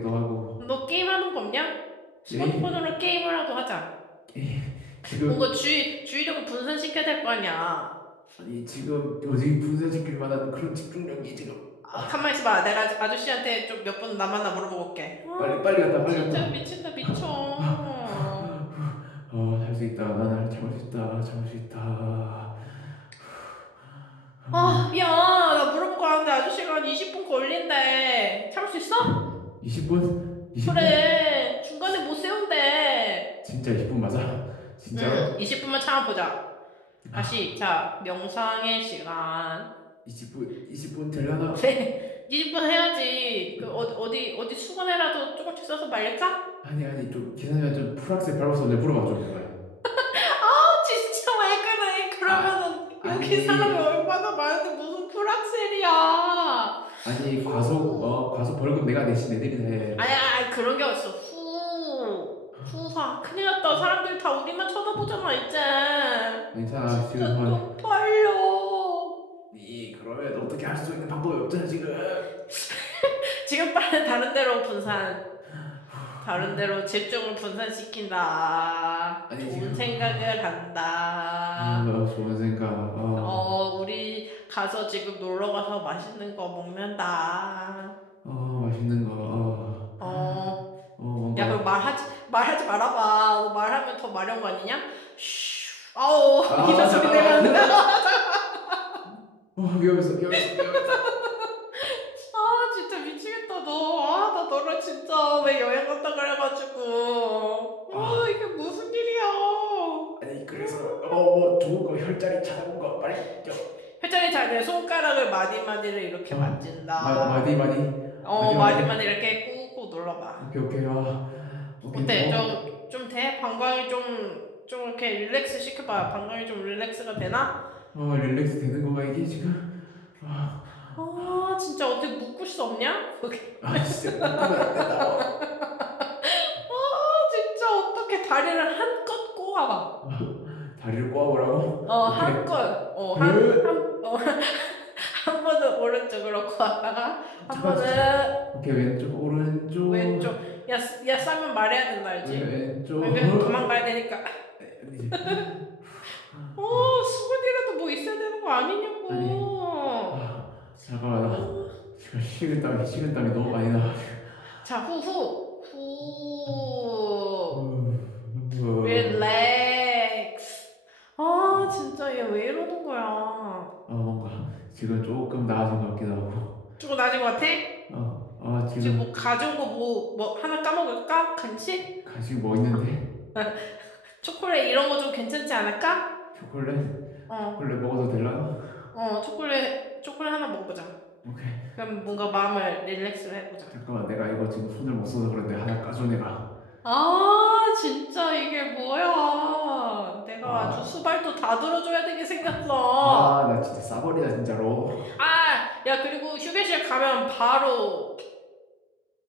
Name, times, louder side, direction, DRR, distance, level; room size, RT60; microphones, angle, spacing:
voice 1, 0.0-0.6 2.3-2.7 4.3-5.3 8.4-11.5 11.9-12.2 15.4-16.5 17.0-24.8 29.0-29.2 29.6-30.3 30.5-30.9 31.8-31.9 33.4-35.2 37.1-37.4 40.1-41.5 43.7-43.8 46.6-49.5 52.3-52.5 53.0-53.7 57.1-60.0 62.5-62.9 66.5-67.6 69.5-72.2 75.4-76.6 79.3-80.3 81.6-83.4 88.2-90.5 91.0-91.5 96.5-97.8 99.6-101.0 107.9-108.2 110.2-113.6 116.3-116.7 117.0-118.9 120.4-122.4 126.0-126.1 127.1-127.2 127.9-131.4 133.6-135.2 140.0-142.4 143.2-143.6 147.4-148.1 148.6-150.3 152.2-153.5 154.8-155.6 155.8-156.8 159.1-159.4 160.1-161.5 162.0-164.7 166.0-166.1 166.5-166.6 167.5-169.2 173.9-176.5 176.8-176.9 177.9-179.0 182.1-183.0 186.5-187.2 187.6-188.9 191.2-191.8 193.7-196.4 200.4-200.8 202.4-202.6 203.0-205.2, left 3 dB, 50° left, -2 dB, 2.2 m, -27 dB
voice 2, 0.6-1.7 2.3-3.8 5.0-7.9 11.8-15.7 16.3-18.5 24.5-29.1 30.7-33.3 34.9-36.3 37.1-39.6 41.5-46.4 50.1-52.8 53.0-58.1 60.0-62.3 62.7-67.6 67.8-69.1 72.5-75.2 76.2-79.2 79.5-81.8 83.2-87.9 90.0-90.5 91.4-98.4 98.7-98.8 100.3-100.4 100.9-101.0 101.4-101.5 101.7-110.1 110.5-111.2 113.5-113.6 114.1-117.4 118.2-120.4 122.1-122.6 122.9-124.4 124.7-127.5 131.0-133.0 133.3-133.4 134.4-134.8 135.1-135.2 136.2-139.8 141.9-143.3 143.6-148.3 149.9-150.3 150.7-152.4 153.0-154.3 155.3-155.4 156.0-156.2 156.6-160.1 160.8-160.9 161.2-161.7 164.4-165.3 165.6-167.6 168.5-170.6 170.9-173.7 176.8-177.6 178.8-181.8 183.3-186.0 187.3-187.6 188.9-189.7 190.0-190.9 191.8-193.7 196.8-203.3 205.0-208.2, left 1 dB, 10° left, 1 dB, 0.8 m, -26 dB
6.1 x 5.0 x 4.6 m, 1.3 s
cardioid pair, 90°, 20 cm